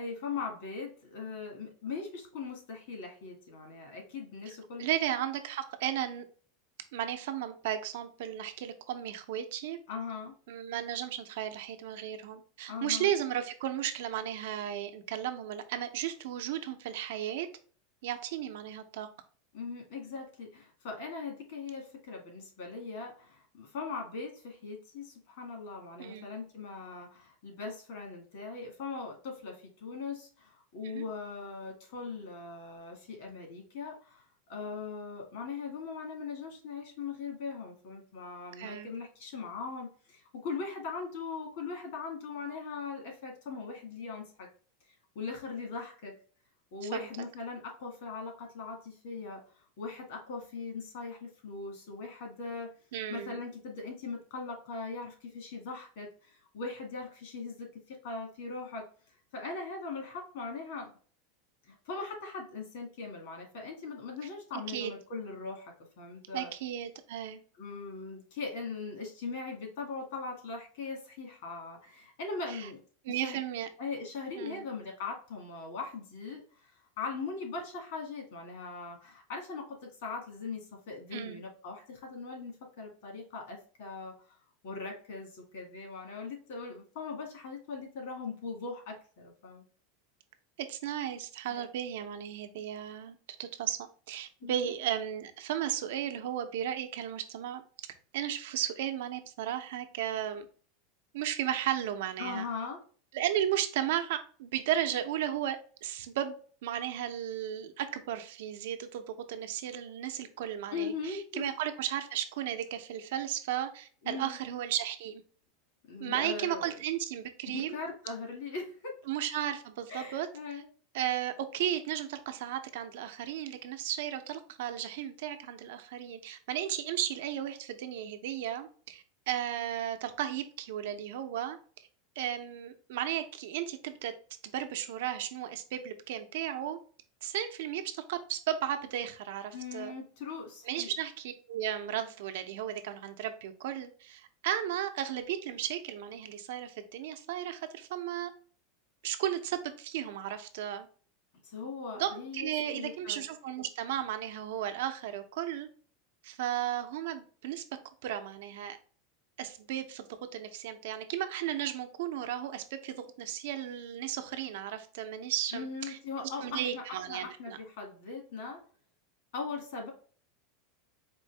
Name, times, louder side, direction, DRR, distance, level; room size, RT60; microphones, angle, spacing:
voice 1, 0.0-4.9 9.9-10.4 12.7-13.1 19.5-44.5 45.2-46.1 46.7-49.4 49.8-52.7 53.1-58.8 59.3-60.9 61.7-66.5 67.6-72.8 73.1-73.4 73.8-84.2 84.6-89.6 91.5-91.7 92.5-92.7 94.4-94.5 102.2-102.8 110.7-111.5 114.0-114.4 115.9-116.8 117.5-119.0 119.9-120.7 139.5-140.9 151.4-153.2 165.5-168.6 169.3-169.9, left 4 dB, 65° left, 1 dB, 1.9 m, -40 dB
voice 2, 4.8-6.3 6.9-9.8 10.5-17.5 18.0-19.1 26.0-26.3 30.8-31.0 38.6-38.9 46.8-47.1 52.9-53.4 64.7-64.9 66.3-67.4 72.5-72.7 73.0-73.7 74.4-74.6 81.1-81.4 90.6-93.8 94.1-97.6 98.1-100.4 101.1-102.5 103.1-106.3 106.6-115.2 116.0-117.8 119.1-120.3 120.5-120.6 120.9-131.6 132.2-134.1 134.4-136.8 137.2-139.9 140.7-148.3 149.0-150.9 151.9-155.7 156.2-157.6 158.0-158.8 159.4-160.0 160.3-167.6, right 11 dB, 75° right, 8 dB, 0.7 m, -34 dB
4.5 x 2.7 x 3.3 m, 0.43 s
supercardioid pair, 160°, 0 cm